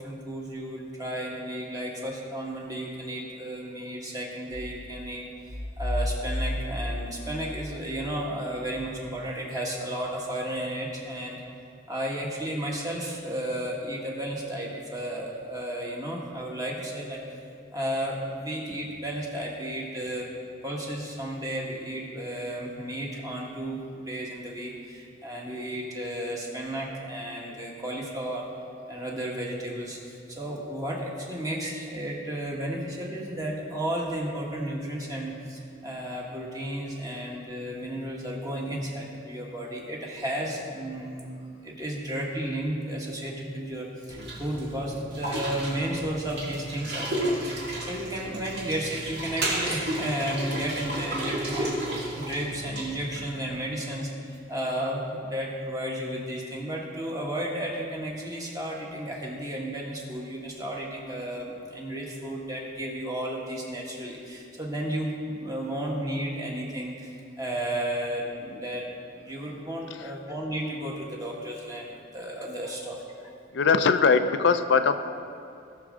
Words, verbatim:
improves. You will try in a week. Like first on Monday you can eat uh, meat. Second day you can eat uh, spinach, and spinach is uh, you know uh, very much important. It has a lot of iron in it, and I actually myself uh, eat a balanced diet. If uh, uh, you know, I would like to say like uh, we eat balanced diet. We eat uh, pulses someday. We eat uh, meat on two days in the week, and we eat uh, spinach and uh, cauliflower and other vegetables. So what actually makes it uh, beneficial is that all the important nutrients and uh, proteins and uh, minerals are going inside your body. It has um, it is directly linked associated with your food because the main source of these things are food. So you can when you get sick, you can actually um, get uh, drips and injections and medicines uh, that provides you with these things. But to avoid that, you can actually start eating a healthy and balanced food. You can start eating uh, enriched food that give you all of these naturally. So then you uh, won't need anything uh, that you would won't uh, won't need to go to the doctors and uh, other stuff. You're absolutely right because one of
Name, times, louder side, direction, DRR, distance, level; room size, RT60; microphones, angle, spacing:
voice 1, 0.0-5.3 5.8-11.4 11.9-17.2 17.7-20.3 20.6-28.5 28.9-41.3 41.6-68.9 69.2-73.0, right 1 dB, 20° right, -2 dB, 1.5 m, -33 dB
sound 1, 5.5-8.2, left 1 dB, 20° left, 0.8 m, -32 dB
sound 2, 44.1-53.4, right 1 dB, 60° right, 2.2 m, -33 dB
voice 2, 73.5-75.0, left 5 dB, 70° left, 9 dB, 0.4 m, -21 dB
19.0 x 6.3 x 3.7 m, 2.4 s
head